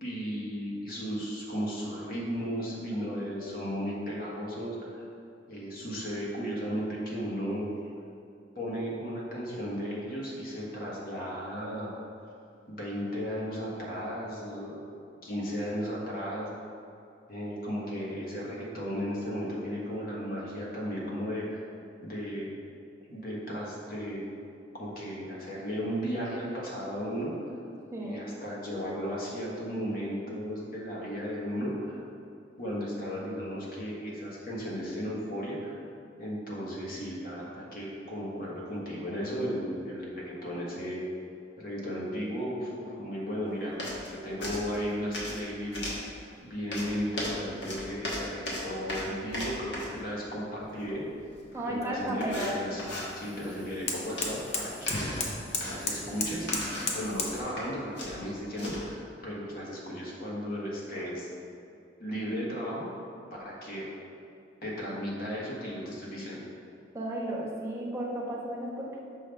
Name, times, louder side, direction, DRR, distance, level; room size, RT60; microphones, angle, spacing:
voice 1, 0.0-5.0 5.5-7.6 8.5-11.9 12.7-14.9 15.2-16.5 17.3-21.7 22.0-22.5 23.1-24.2 24.7-27.5 28.0-32.0 32.6-35.7 36.2-41.0 41.6-43.8 44.1-45.7 46.4-51.1 51.6-52.8 53.2-61.3 62.0-62.9 63.4-63.9 64.6-66.4, equal, 55° left, -5 dB, 1.3 m, -35 dB
voice 2, 27.9-28.2 51.5-52.5 66.9-69.0, right 1 dB, 15° right, -4 dB, 1.0 m, -33 dB
sound 1, 43.8-44.1 44.4-45.4 45.7-46.1 46.7-50.0 51.5-51.6 52.2-53.1 54.2-54.5 54.9-55.8 56.4-57.0 57.4-57.7 58.0-58.9, left 1 dB, 70° left, 1.3 m, -36 dB
sound 2, 50.6-57.4, left 3 dB, 35° left, 0.7 m, -36 dB
6.2 x 5.3 x 3.4 m, 2.5 s
head